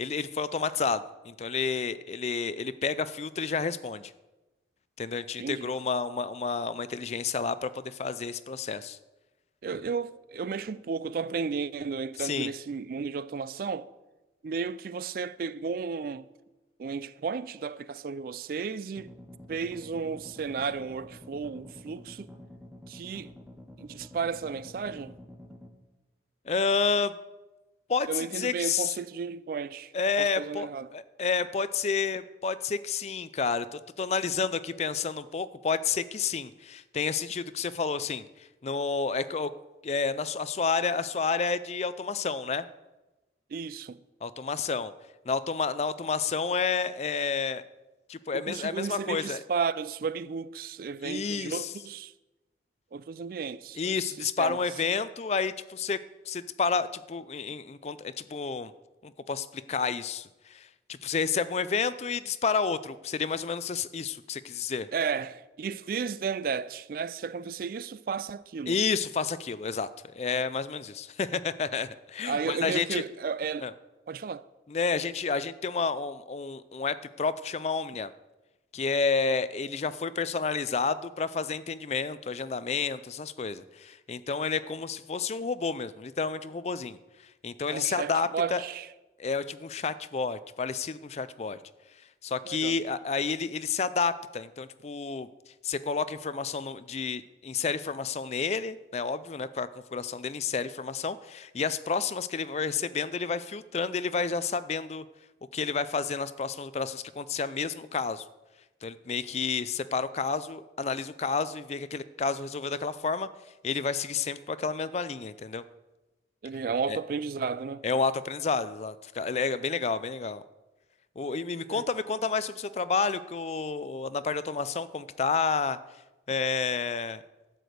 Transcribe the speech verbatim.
Ele, ele foi automatizado. Então ele, ele, ele pega, filtra e já responde. Entendeu? A gente integrou Entendi. uma, uma, uma, uma inteligência lá para poder fazer esse processo. Eu, eu, eu mexo um pouco, eu estou aprendendo, entrando Sim. nesse mundo de automação. Meio que você pegou um, um endpoint da aplicação de vocês e fez um cenário, um workflow, um fluxo que dispara essa mensagem? Uh, pode ser dizer bem que... o conceito de endpoint. É, po é, pode ser, pode ser que sim, cara. Tô, tô, tô analisando aqui, pensando um pouco, pode ser que sim. Tenha sentido o que você falou, assim. No, é, é, na sua, a, sua área, a sua área é de automação, né? Isso. Automação. Na, automa na automação é, é tipo, é, mes é a mesma coisa. Disparos, webhooks, eventos de outros, outros ambientes. Isso, dispara um evento, aí tipo, você, você dispara, tipo, em, em, é tipo, como que eu posso explicar isso? Tipo, você recebe um evento e dispara outro. Seria mais ou menos isso que você quis dizer. É, if this, then that. Né? Se acontecer isso, faça aquilo. Isso, faça aquilo, exato. É mais ou menos isso. Aí, Mas a gente... Que, é, é, pode falar. Né, a, gente, a gente tem uma, um, um app próprio que chama Omnia, que é, ele já foi personalizado para fazer entendimento, agendamento, essas coisas. Então ele é como se fosse um robô mesmo, literalmente um robozinho. Então é ele um se adapta... Bot. É tipo um chatbot, parecido com um chatbot. Só que a, aí ele, ele se adapta. Então, tipo, você coloca informação no, de, insere informação nele, né? Óbvio, né? Com a configuração dele, insere informação. E as próximas que ele vai recebendo, ele vai filtrando, ele vai já sabendo o que ele vai fazer nas próximas operações que acontecer no mesmo caso. Então ele meio que separa o caso, analisa o caso e vê que aquele caso resolveu daquela forma, ele vai seguir sempre por aquela mesma linha, entendeu? Ele é um autoaprendizado, né? É um autoaprendizado, exato. É bem legal, bem legal. O, e me conta, me conta mais sobre o seu trabalho, que o, na parte de automação, como que tá? É,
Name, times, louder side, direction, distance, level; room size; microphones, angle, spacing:
voice 1, 0.0-4.1 5.0-9.0 12.2-12.5 26.5-27.1 27.9-28.9 29.9-38.2 38.6-39.5 39.8-42.6 44.2-44.9 45.3-47.6 48.1-49.4 51.0-51.7 53.8-56.0 56.3-58.7 59.0-64.9 68.7-69.9 70.2-73.0 73.6-73.7 74.7-78.1 78.7-87.0 87.4-88.6 89.2-91.6 92.2-95.3 95.6-105.0 105.5-108.2 108.8-113.3 113.6-115.6 116.9-117.0 117.8-120.4 121.2-125.8 126.3-127.2, left 5 dB, 35° left, 0.4 m, -30 dB
voice 2, 5.4-5.7 9.6-13.9 14.4-16.3 16.8-19.1 19.5-22.3 22.9-23.3 23.8-25.2 28.1-29.9 30.2-30.9 43.5-44.0 48.3-52.1 52.9-54.6 64.9-68.8 72.2-73.7 74.1-74.4 87.7-88.9 92.4-92.8 116.4-117.8 121.7-121.9, right 5 dB, 50° right, 0.3 m, -33 dB
sound 1, 19.0-25.7, left 1 dB, 5° right, 1.0 m, -49 dB
12.0 x 5.0 x 7.8 m
head